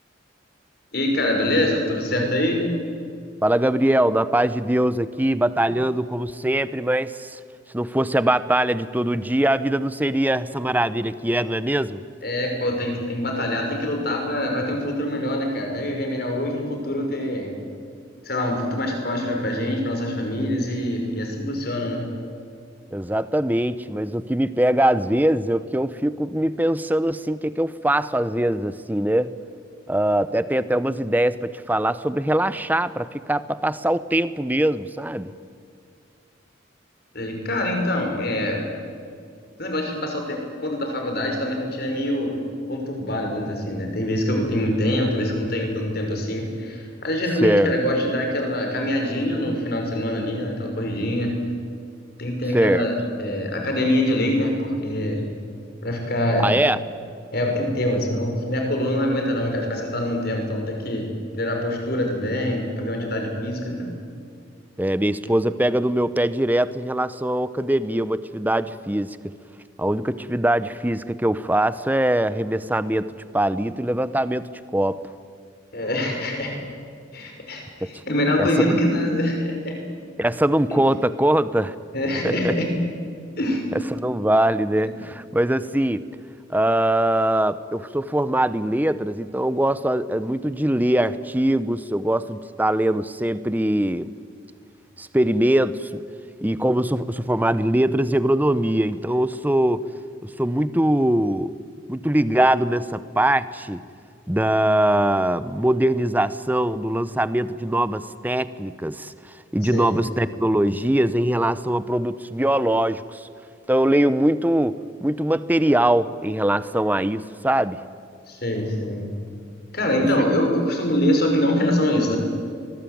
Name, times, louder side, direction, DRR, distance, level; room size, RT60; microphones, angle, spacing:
voice 1, 0.9-2.6 12.2-17.5 18.2-22.0 37.1-38.6 39.6-42.3 42.7-51.3 52.2-55.2 55.8-56.5 57.3-61.1 61.3-63.9 65.2-65.3 75.7-76.5 77.1-79.8 80.7-80.8 81.9-82.7 83.4-83.7 109.7-109.9 118.3-119.1 119.7-122.2, left 1 dB, 55° left, 2 dB, 6.0 m, -24 dB
voice 2, 3.4-7.4 7.7-12.0 22.9-29.3 29.9-35.3 47.4-47.7 52.5-52.9 56.4-56.8 64.8-69.2 69.8-73.1 73.3-74.5 74.7-75.0 77.9-78.0 78.4-78.8 80.2-81.7 82.2-82.5 83.9-86.0 86.5-94.1 95.0-96.0 96.4-99.8 100.2-101.5 101.9-103.8 104.3-109.1 109.5-113.3 113.7-114.7 115.0-117.8 120.2-120.3, right 1 dB, 10° right, 14 dB, 0.7 m, -22 dB
24.0 x 21.0 x 9.4 m, 2.3 s
head